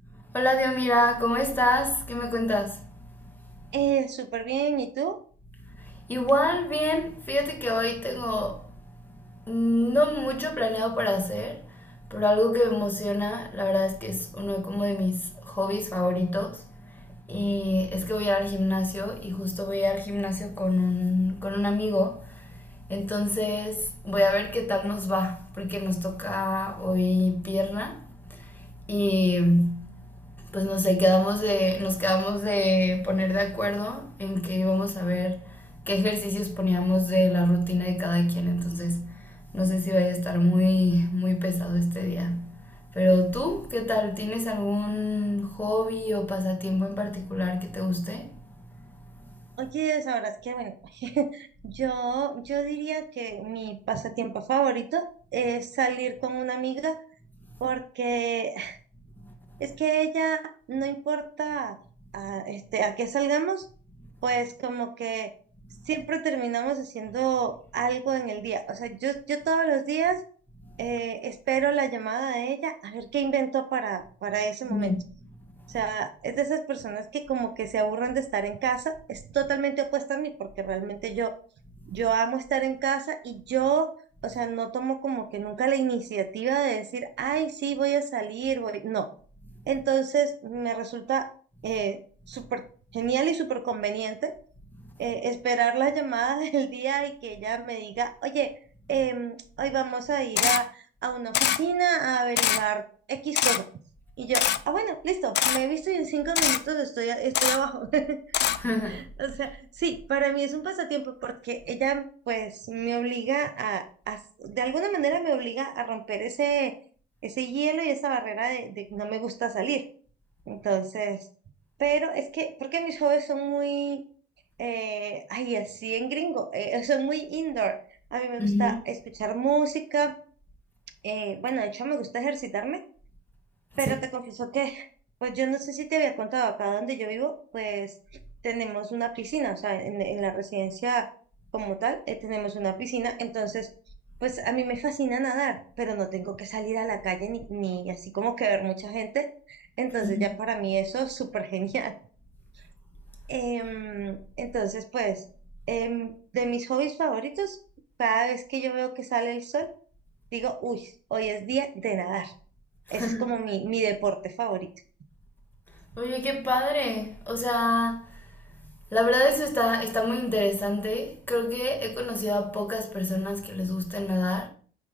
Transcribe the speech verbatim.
Hola Diomira, ¿cómo estás? ¿Qué me cuentas? Eh, súper bien, ¿y tú? Igual, bien. Fíjate que hoy tengo no mucho planeado para hacer, pero algo que me emociona, la verdad es que es uno como de mis hobbies favoritos. Y es que voy al gimnasio y justo voy al gimnasio con un, con un amigo. Entonces voy a ver qué tal nos va, porque nos toca hoy pierna y pues no sé, quedamos de, nos quedamos de poner de acuerdo en que íbamos a ver qué ejercicios poníamos de la rutina de cada quien. Entonces no sé si vaya a estar muy, muy pesado este día. Pero tú, ¿qué tal? ¿Tienes algún hobby o pasatiempo en particular que te guste? Oye, sabrás que, bueno, yo, yo diría que mi pasatiempo favorito es salir con una amiga porque es que ella, no importa a, este, a qué salgamos, pues como que siempre terminamos haciendo algo en el día. O sea, yo, yo todos los días eh, espero la llamada de ella a ver qué inventó para, para ese momento. O sea, es de esas personas que como que se aburren de estar en casa. Es totalmente opuesta a mí porque realmente yo, yo amo estar en casa y yo, o sea, no tomo como que nunca la iniciativa de decir, ay, sí, voy a salir, voy. No. Entonces me resulta eh, súper genial y súper conveniente eh, esperar la llamada del día y que ella me diga, oye, em, hoy vamos a ir a, a una oficina a averiguar X cosa. Y yo, ah, bueno, listo, me he visto y en cinco minutos estoy, a- estoy abajo. O sea, sí, para mí es un pasatiempo porque ella pues me obliga a, a- de alguna manera me obliga a romper ese, ese hielo y esa barrera de, de que no me gusta salir. Entonces, pero es que, porque mis hobbies son muy, eh, ay, así en gringo, eh, son muy indoor. A mí me gusta Ujú. escuchar música, eh, bueno, de hecho me gusta ejercitarme. Pero Sí. te confieso que, pues yo no sé si te había contado, acá donde yo vivo, pues tenemos una piscina, o sea, en, en la residencia como tal, eh, tenemos una piscina, entonces, pues a mí me fascina nadar, pero no tengo que salir a la calle ni, ni así como que ver mucha gente, entonces ya para mí eso es súper genial. Em, entonces, pues, em, de mis hobbies favoritos, cada vez que yo veo que sale el sol, digo, uy, hoy es día de nadar. Ese es como mi, mi deporte favorito. Oye, qué padre. O sea, la verdad eso está, está muy interesante. Creo que he conocido a pocas personas que les guste nadar.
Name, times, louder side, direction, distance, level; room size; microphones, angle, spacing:
voice 1, 0.1-3.0 5.8-8.7 9.3-30.0 30.4-48.4 59.2-59.3 74.7-75.1 75.7-75.9 108.5-109.1 128.4-128.8 133.7-134.0 150.0-150.3 153.6-153.7 162.9-163.3 166.0-168.2 168.9-174.5, left 1 dB, 10° left, 1.8 m, -26 dB
voice 2, 3.7-5.2 49.6-55.1 55.3-57.0 57.6-58.8 59.6-61.8 62.1-63.7 64.2-65.3 65.9-70.2 70.8-74.9 75.7-81.3 81.9-83.9 84.2-89.1 89.7-91.3 91.6-92.0 92.3-92.6 92.9-94.3 95.0-98.5 98.9-102.8 103.1-103.6 104.2-108.2 108.9-116.7 117.2-119.8 120.5-121.3 121.8-124.0 124.6-127.8 128.1-130.1 131.0-132.8 133.8-134.9 135.2-137.9 138.4-141.1 141.5-143.7 144.2-151.9 153.3-155.2 155.7-157.6 158.0-159.7 160.3-162.3 162.9-164.7, right 7 dB, 60° right, 0.8 m, -28 dB
Camera, 100.4-100.6 101.3-101.6 102.4-102.6 103.4-103.6 104.3-104.6 105.4-105.6 106.4-106.6 107.3-107.6 108.3-108.6, left 11 dB, 60° left, 0.6 m, -23 dB
9.1 x 3.8 x 4.8 m
cardioid pair, 90°, 20 cm